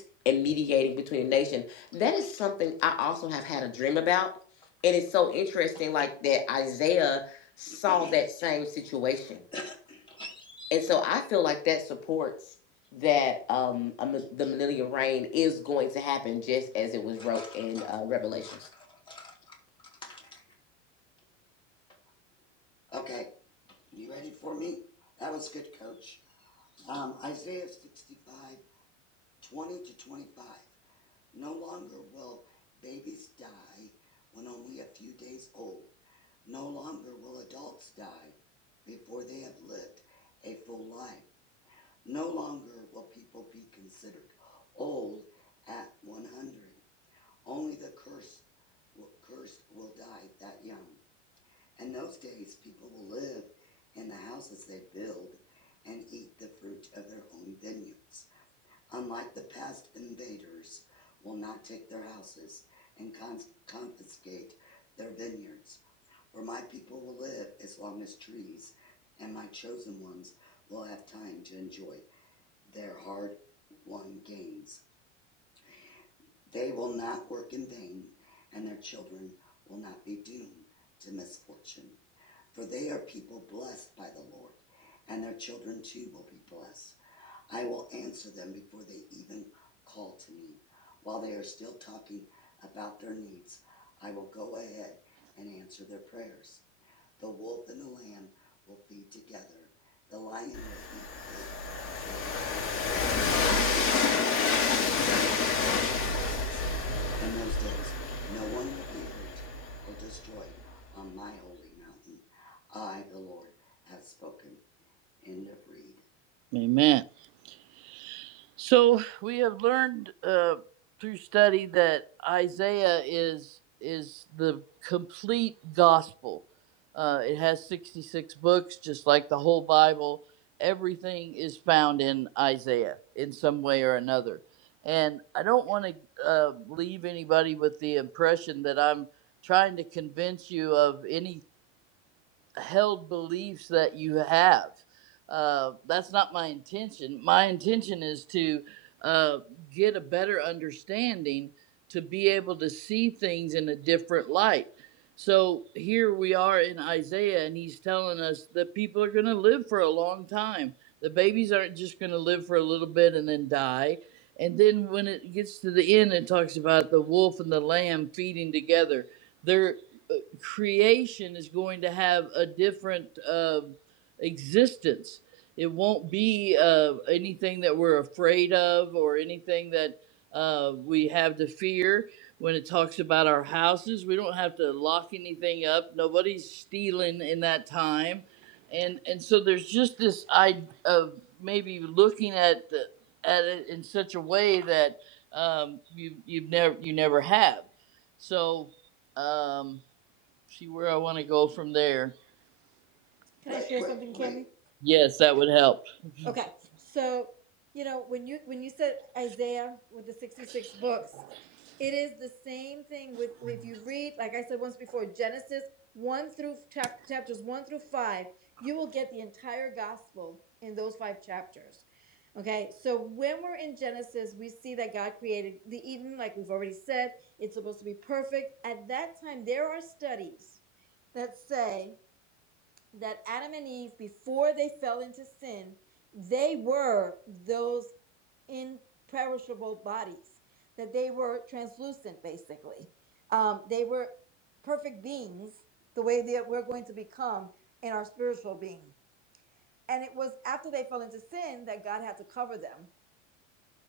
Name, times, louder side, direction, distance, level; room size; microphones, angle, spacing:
voice 1, 0.0-4.3 4.8-9.4 10.7-12.3 12.9-18.6, left 8 dB, 65° left, 1.9 m, -28 dB
voice 2, 7.7-8.3 9.0-9.2 9.5-10.9 14.2-14.3 17.2-18.0 18.4-19.6 19.8-20.4 22.9-23.3 23.7-28.6 29.4-31.0 31.3-33.9 34.3-38.3 38.9-41.2 41.7-46.7 47.1-48.4 49.0-51.0 51.5-65.8 66.1-72.3 72.7-73.4 73.8-74.8 75.6-104.2 104.8-114.6 115.2-116.0 203.5-204.4, left 2 dB, 15° left, 3.4 m, -44 dB
Train, 100.5-110.4, left 4 dB, 35° left, 2.3 m, -29 dB
voice 3, 116.5-117.0 117.5-117.6 117.8-120.6 121.0-123.6 123.8-126.4 126.9-130.2 130.6-134.4 134.8-139.1 139.4-141.4 142.5-144.7 145.3-151.5 151.9-154.6 155.2-160.7 161.0-164.0 164.4-169.0 169.4-169.8 170.1-173.7 174.2-175.2 175.6-179.9 180.3-188.2 188.7-192.9 193.2-194.9 195.3-197.6 198.2-198.7 199.2-199.8 200.5-202.1 204.8-206.3 210.5-210.6, right 17 dB, 45° right, 0.4 m, -26 dB
voice 4, 203.4-204.4 206.2-206.5 206.9-207.3 207.7-211.0 211.8-215.6 215.9-218.3 218.6-220.4 220.6-221.7 222.3-227.1 227.4-230.4 231.1-232.0 232.9-235.7 236.1-237.8 238.5-238.8 239.1-240.2 240.8-242.9 243.3-244.1 244.6-245.5 246.0-247.5 247.8-248.9 249.9-252.9, right 7 dB, 25° right, 0.8 m, -34 dB
12.0 x 4.1 x 3.6 m
hypercardioid pair, 90°, 36 cm